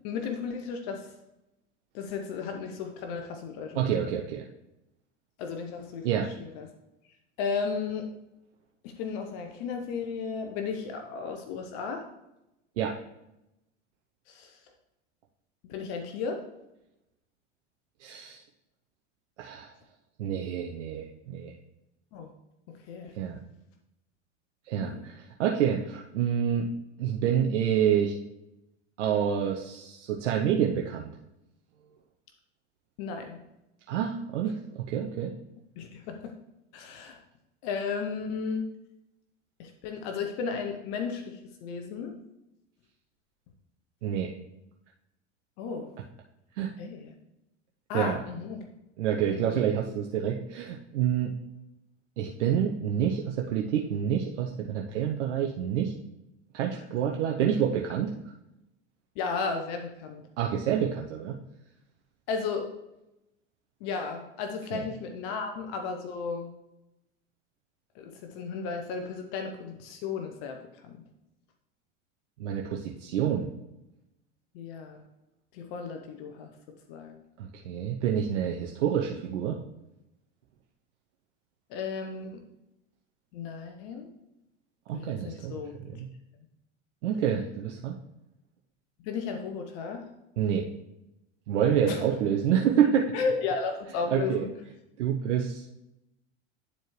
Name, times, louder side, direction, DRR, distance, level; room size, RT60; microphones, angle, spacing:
voice 1, 0.0-1.1 1.9-3.9 5.4-6.7 7.4-8.1 8.8-12.1 14.3-14.6 15.7-16.5 22.1-22.3 22.7-23.1 24.8-25.1 33.0-33.4 35.8-36.4 36.7-37.2 37.6-38.7 39.6-42.2 45.6-45.9 46.8-47.1 47.9-48.6 49.3-49.6 59.2-60.2 62.3-62.7 63.8-66.5 67.9-71.0 74.5-75.0 75.5-76.5 76.9-77.2 81.7-82.4 83.3-84.1 84.9-86.0 89.0-90.1 91.6-92.0 93.1-94.5, left 5 dB, 55° left, 5 dB, 0.9 m, -34 dB
voice 2, 3.7-4.4 6.0-6.3 12.8-12.9 18.0-18.4 19.4-19.7 20.2-21.5 23.2-23.4 24.7-26.7 27.0-28.2 29.0-31.1 33.9-35.3 44.0-44.3 46.6-46.7 47.9-48.2 49.0-51.3 52.2-55.9 56.5-58.1 60.4-61.4 64.7-64.8 72.4-73.5 77.4-79.5 84.9-86.1 87.0-87.9 90.4-90.7 91.5-93.1 94.1-94.4 95.0-95.6, right 9 dB, 70° right, 0 dB, 0.8 m, -28 dB
9.8 x 4.4 x 3.1 m, 0.89 s
hypercardioid pair, 90°, 37 cm